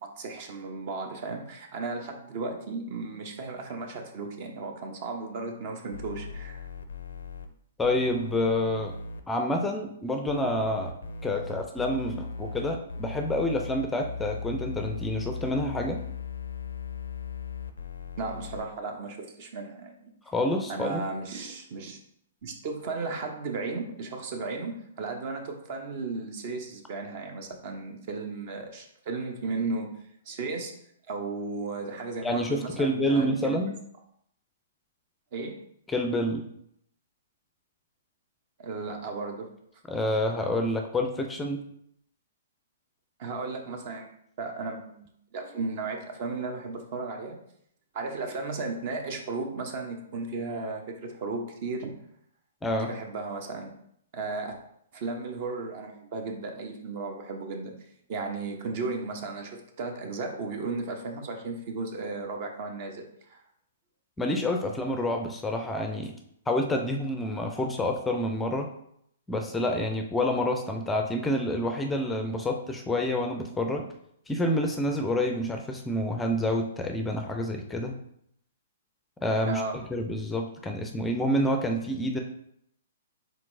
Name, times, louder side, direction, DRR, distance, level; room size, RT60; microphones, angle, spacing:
voice 1, 0.0-6.7 18.2-20.1 20.7-22.0 22.4-29.9 30.2-30.7 31.1-33.6 35.3-35.5 38.6-39.5 43.2-47.4 47.9-51.9 52.7-53.7 54.1-54.5 54.9-57.7 58.1-63.4 75.3-75.5 79.5-79.8, right 3 dB, 45° right, 4 dB, 0.8 m, -35 dB
sound 1, 5.9-7.5 7.8-9.2 10.3-18.6, left 4 dB, 80° left, 0.4 m, -38 dB
voice 2, 7.8-8.9 9.3-10.9 11.2-16.0 20.3-21.0 32.2-33.7 35.9-36.4 39.9-41.6 52.6-52.9 64.2-66.1 66.5-68.7 69.3-73.8 74.3-78.0 79.2-79.6 79.9-82.2, left 1 dB, 10° left, 3 dB, 0.4 m, -28 dB
4.4 x 3.8 x 2.6 m, 0.72 s
hypercardioid pair, 120°, 0 cm